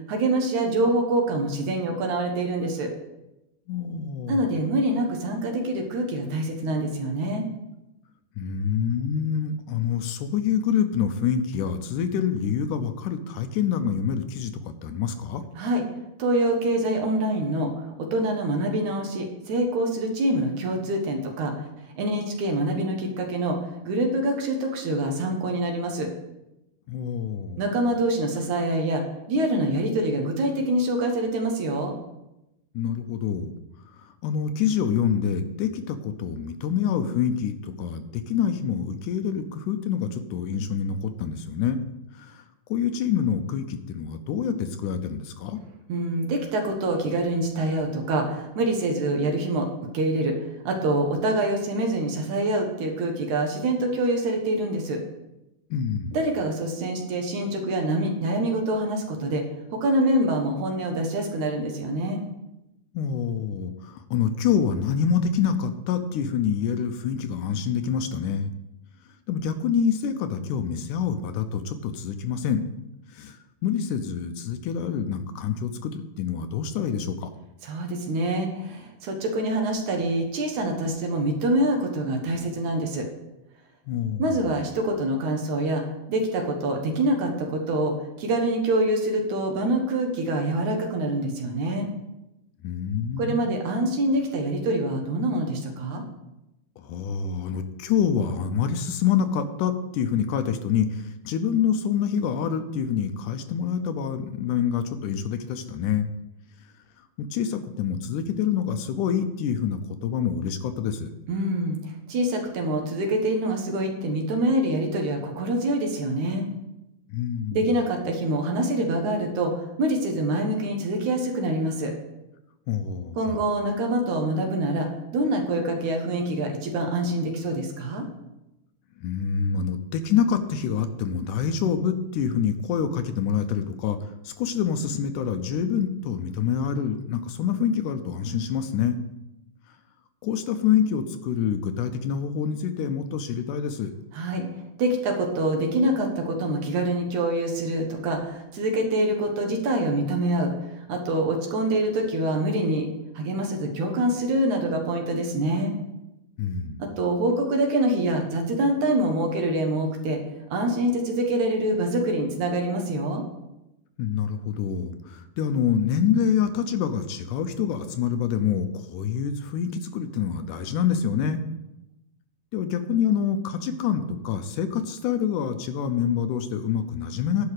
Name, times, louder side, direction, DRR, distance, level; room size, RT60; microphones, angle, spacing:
voice 1, 0.1-2.9 4.3-7.5 15.6-15.8 16.2-21.5 22.0-23.6 23.8-26.1 27.6-31.9 45.9-49.7 49.9-50.4 50.6-55.0 56.1-59.4 59.7-62.2 77.6-83.1 84.2-85.8 86.1-91.9 93.2-96.0 111.3-116.5 117.5-119.5 119.8-121.9 123.2-128.1 144.1-144.4 144.8-150.5 150.8-152.9 153.1-155.7 156.8-160.2 160.5-163.2, right 1 dB, 65° right, 2 dB, 2.7 m, -25 dB
voice 2, 3.7-4.4 8.4-15.4 26.9-27.6 32.7-33.5 33.9-41.8 42.2-42.4 42.7-45.6 55.7-56.2 62.9-68.5 69.3-72.6 73.1-73.4 73.6-77.3 83.9-84.4 92.6-93.6 96.8-106.1 107.2-111.1 117.1-117.7 122.7-123.4 129.0-139.0 140.2-143.9 156.4-156.8 164.0-171.4 172.5-177.5, left 7 dB, 80° left, 8 dB, 2.2 m, -26 dB
10.5 x 5.5 x 6.5 m, 0.91 s
omnidirectional pair, 3.8 m